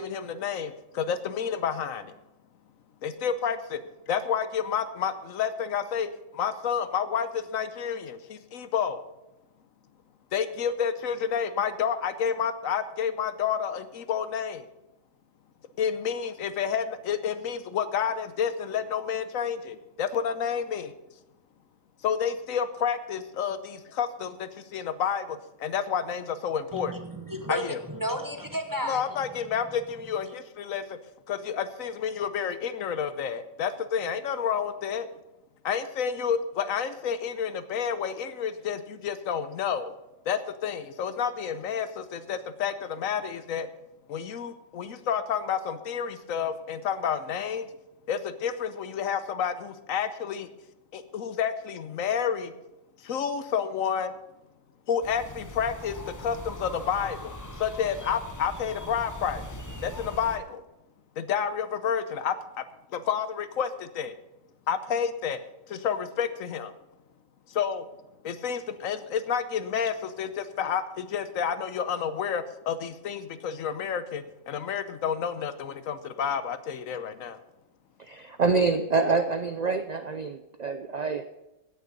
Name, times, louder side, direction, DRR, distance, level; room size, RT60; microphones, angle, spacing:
voice 1, 0.0-2.1 3.0-9.0 10.3-14.7 15.8-20.9 22.0-26.9 27.5-27.8 28.9-31.0 31.3-35.1 35.6-39.9 40.3-43.7 44.1-47.7 48.1-50.5 50.9-52.5 53.0-54.1 54.9-59.4 59.8-60.6 61.2-62.6 62.9-64.2 64.7-65.4 65.7-66.7 67.5-67.9 68.2-77.4, left 7 dB, 75° left, 12 dB, 1.1 m, -30 dB
voice 2, 26.7-29.2, equal, 20° right, 5 dB, 0.7 m, -33 dB
sound 1, 55.0-60.4, left 1 dB, 15° left, 0.7 m, -41 dB
voice 3, 78.0-81.2, right 4 dB, 60° right, 9 dB, 0.4 m, -26 dB
16.5 x 6.7 x 5.1 m, 0.96 s
omnidirectional pair, 1.4 m